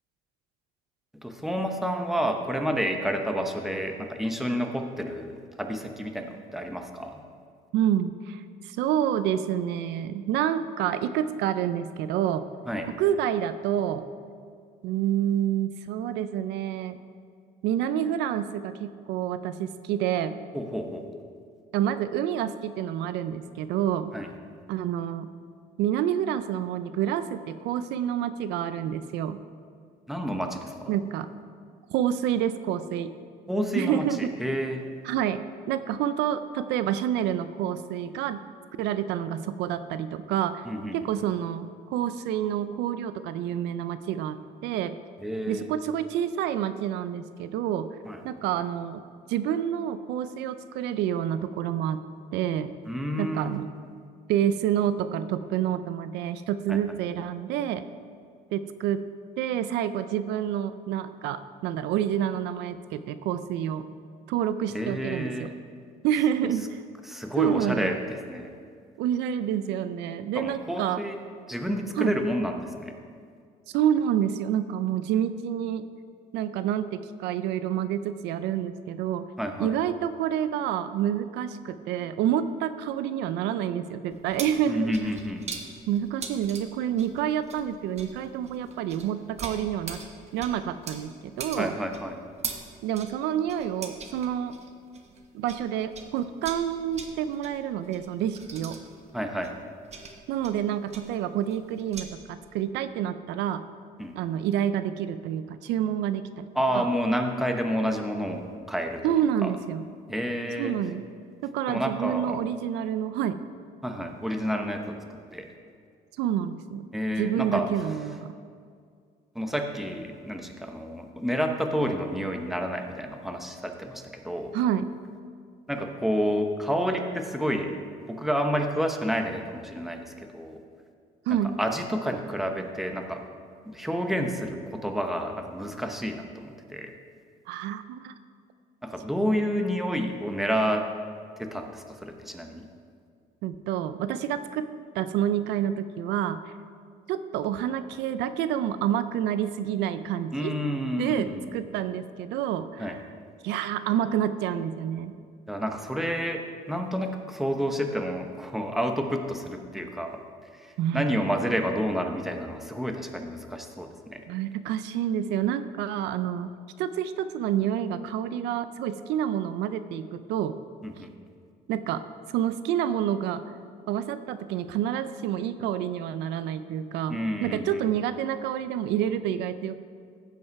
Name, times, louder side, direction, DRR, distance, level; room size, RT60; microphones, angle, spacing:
voice 1, 1.2-7.2 12.7-12.9 20.5-21.1 24.1-24.3 30.1-30.9 33.5-34.8 40.6-41.1 45.2-45.7 48.1-48.2 52.8-53.6 56.7-56.8 64.7-65.5 67.1-68.0 68.3-68.5 70.3-71.2 71.5-72.9 79.4-79.8 84.7-85.5 91.6-92.2 99.1-99.5 104.0-104.1 106.5-109.0 109.4-109.5 110.1-110.8 111.7-112.4 113.8-115.0 115.3-115.5 116.9-117.7 119.3-124.5 125.7-127.7 128.1-130.6 131.3-133.2 133.7-136.9 138.8-140.9 141.4-142.6 150.3-151.5 152.8-153.0 155.5-160.2 160.6-164.2 170.8-171.1 177.1-177.8, equal, ahead, 4 dB, 0.9 m, -29 dB
voice 2, 7.7-12.5 13.0-14.1 14.8-17.0 17.6-20.4 21.7-24.1 24.7-25.3 25.8-29.4 30.9-31.3 31.9-33.1 33.8-34.3 35.0-38.4 38.8-40.7 40.9-45.0 45.5-47.9 48.2-49.0 49.3-52.0 52.3-52.7 53.2-53.7 54.3-57.8 58.5-59.1 59.4-63.8 64.3-65.5 66.0-66.8 67.4-67.9 69.0-71.0 72.0-72.2 73.7-75.8 76.3-79.3 79.6-84.9 85.9-90.0 90.3-91.7 92.8-94.6 95.3-98.8 100.3-103.6 104.2-106.4 106.7-106.9 109.0-109.8 110.6-111.1 111.4-113.4 116.2-116.9 117.2-118.3 124.5-124.9 131.3-131.6 137.5-138.1 143.4-144.7 144.9-146.5 147.1-150.5 151.0-153.1 153.4-155.1 160.8-161.1 164.3-166.5 166.8-170.6 171.7-172.0 172.3-173.4 173.9-179.8, right 10 dB, 90° right, 12 dB, 0.5 m, -28 dB
sound 1, 84.1-95.7 95.9-102.1, right 5 dB, 40° right, 1.1 m, -41 dB
15.0 x 5.5 x 4.7 m, 2.2 s
cardioid pair, 110°, 17 cm